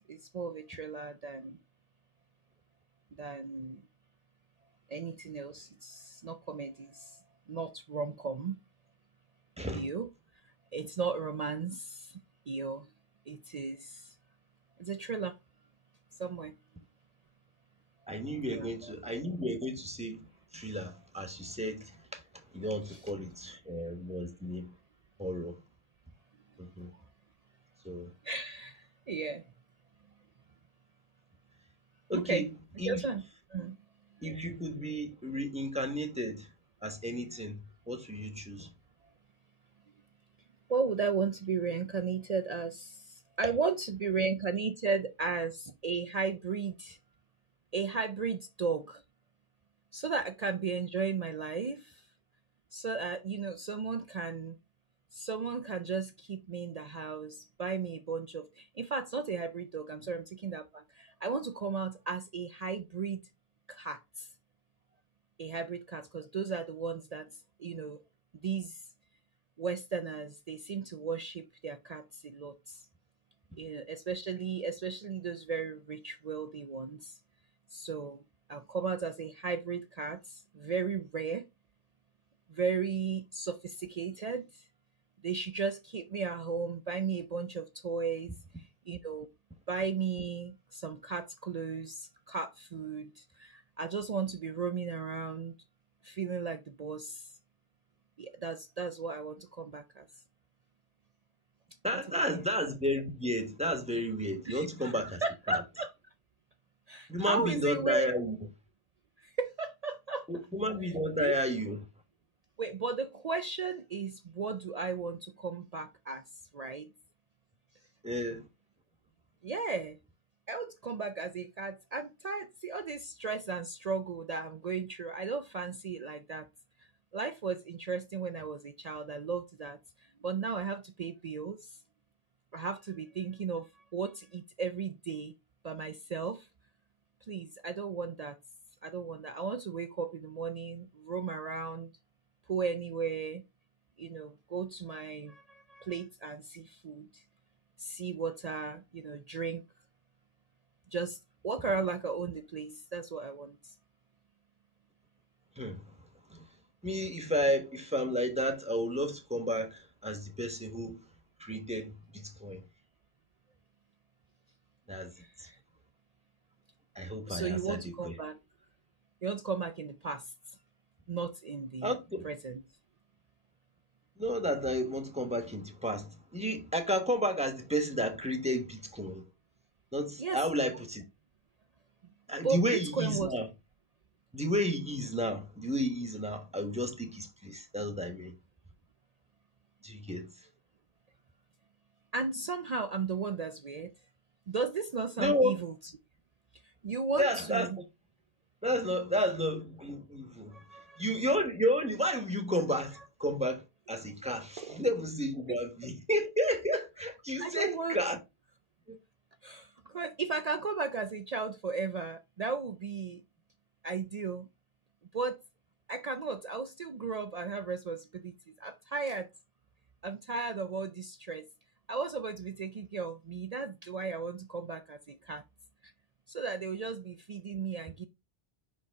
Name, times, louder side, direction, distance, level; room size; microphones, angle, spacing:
voice 1, 0.1-1.6 3.2-3.8 4.9-7.2 7.5-8.6 9.7-10.1 10.7-12.1 12.5-12.9 13.3-14.1 14.8-15.3 16.2-16.6 18.5-18.7 22.9-23.0 28.2-29.4 32.1-32.4 32.9-33.3 33.5-33.8 40.7-43.0 43.4-47.0 47.7-49.0 49.9-51.9 52.7-54.6 55.1-63.2 63.7-64.3 65.4-67.3 67.6-68.0 68.4-68.8 69.6-72.8 73.6-77.1 77.7-78.2 78.5-81.4 82.5-84.5 85.2-88.3 88.9-89.3 89.7-95.5 96.0-97.2 98.2-100.1 101.9-102.4 104.5-104.9 105.2-105.9 106.9-108.2 109.4-110.3 111.2-111.3 112.6-116.2 116.5-116.9 119.4-120.0 120.5-126.5 127.1-129.8 130.2-131.6 132.5-135.3 135.6-136.4 137.3-138.4 138.8-141.9 142.5-143.4 144.0-147.1 147.8-149.6 150.9-151.2 151.4-153.6 165.2-165.6 167.3-168.4 169.2-170.2 171.1-172.0 172.2-172.6 180.2-180.4 182.4-183.3 192.1-193.9 194.5-195.7 196.8-197.8 200.5-201.0 204.6-204.8 205.5-205.6 207.4-208.0 209.4-213.2 213.8-214.5 215.1-215.4 215.9-218.3 218.6-219.3 220.0-221.5 221.9-225.4 226.3-228.1, right 5 dB, 50° right, 0.5 m, -35 dB
voice 2, 9.6-9.9 18.1-20.3 20.5-22.2 22.5-24.7 25.2-25.6 26.6-26.9 27.8-28.1 32.1-32.5 32.8-33.0 34.2-36.5 36.8-38.7 101.8-105.2 105.5-105.6 107.1-108.4 110.3-111.9 118.0-118.5 155.6-155.9 156.3-156.4 156.8-161.0 161.4-162.6 164.9-165.1 165.4-165.5 166.9-168.2 171.8-172.3 174.2-179.3 179.9-181.0 182.3-183.5 184.3-188.4 189.8-190.5 195.2-195.6 197.2-197.7 198.6-200.6 201.0-208.2 208.9-209.0, equal, 5° right, 1.2 m, -32 dB
5.5 x 5.3 x 3.5 m
omnidirectional pair, 1.1 m